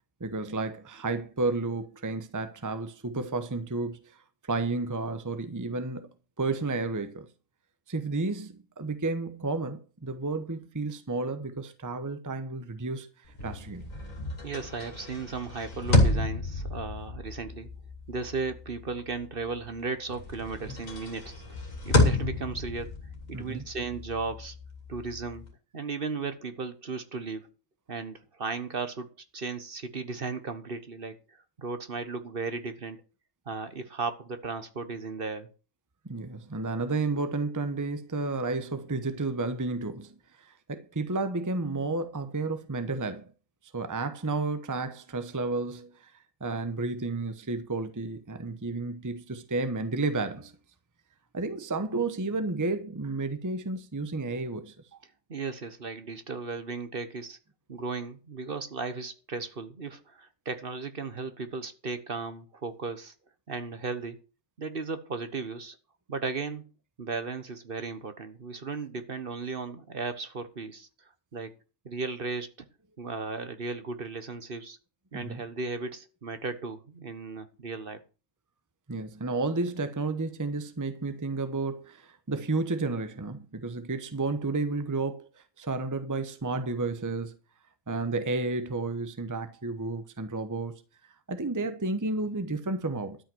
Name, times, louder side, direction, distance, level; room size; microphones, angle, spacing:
voice 1, 0.2-4.2 4.4-6.1 6.4-7.3 7.9-13.1 13.4-13.8 23.3-23.6 36.0-43.3 43.7-46.1 46.4-50.5 51.3-54.7 75.1-75.4 78.9-85.3 85.6-87.3 87.9-90.7 91.3-93.2, right 3 dB, 15° right, 0.9 m, -32 dB
sound 1, 13.3-19.8 20.1-25.5, left 2 dB, 80° left, 3.2 m, -30 dB
voice 2, 14.4-17.7 18.1-21.6 21.8-22.9 23.3-24.5 24.9-25.5 25.7-27.5 27.9-29.1 29.3-33.0 33.5-35.5 55.3-57.4 57.7-63.1 63.5-64.2 64.6-65.8 66.1-66.6 67.0-71.5 71.8-72.7 73.0-74.8 75.1-78.0, right 4 dB, 45° right, 1.3 m, -36 dB
12.5 x 5.6 x 7.7 m
omnidirectional pair, 1.4 m